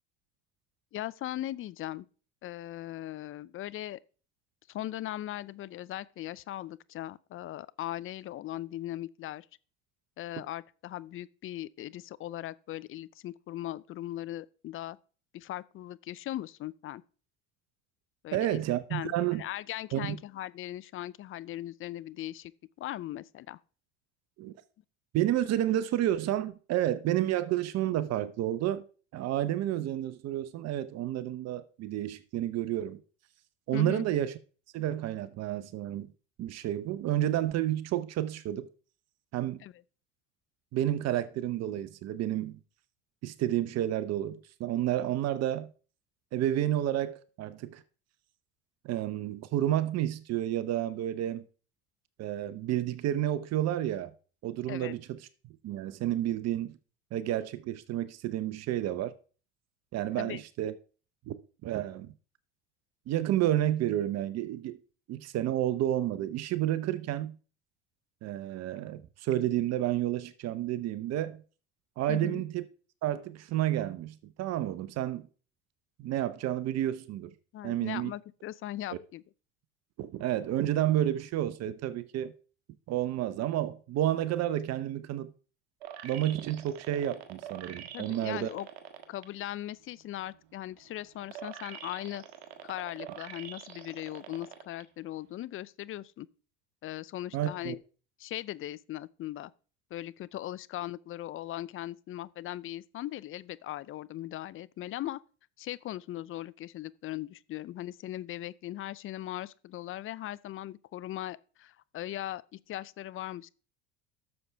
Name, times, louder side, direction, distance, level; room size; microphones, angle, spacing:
voice 1, 0.9-2.1 2.4-4.0 4.7-9.5 10.2-15.0 15.3-17.0 18.2-18.6 18.9-19.1 19.4-22.5 22.8-23.6 33.7-34.1 39.6-39.7 54.7-54.9 60.2-60.4 72.1-72.4 77.5-79.2 87.9-88.7 89.1-92.2 92.6-96.3 96.8-97.8 98.2-99.5 99.9-105.2 105.6-113.5, left 14 dB, 40° left, 0.5 m, -39 dB
voice 2, 18.3-19.4 19.9-20.2 24.4-24.5 25.1-28.8 29.1-33.0 33.7-34.4 34.7-36.1 36.4-38.7 39.3-39.6 40.7-42.6 43.2-45.7 46.3-47.8 48.8-51.4 52.2-54.1 54.4-55.2 55.4-56.8 57.1-59.1 59.9-60.7 61.3-61.4 61.6-62.1 63.1-64.8 65.1-67.3 68.2-71.4 72.0-72.6 73.0-75.3 76.0-77.3 77.6-78.1 80.0-82.3 82.9-85.3 86.0-88.5 97.3-97.7, right 12 dB, 50° right, 0.8 m, -30 dB
sound 1, 85.8-89.2 89.7-94.8 95.3-95.4, right 10 dB, 75° right, 1.4 m, -46 dB
12.0 x 7.0 x 3.4 m
hypercardioid pair, 75°, 33 cm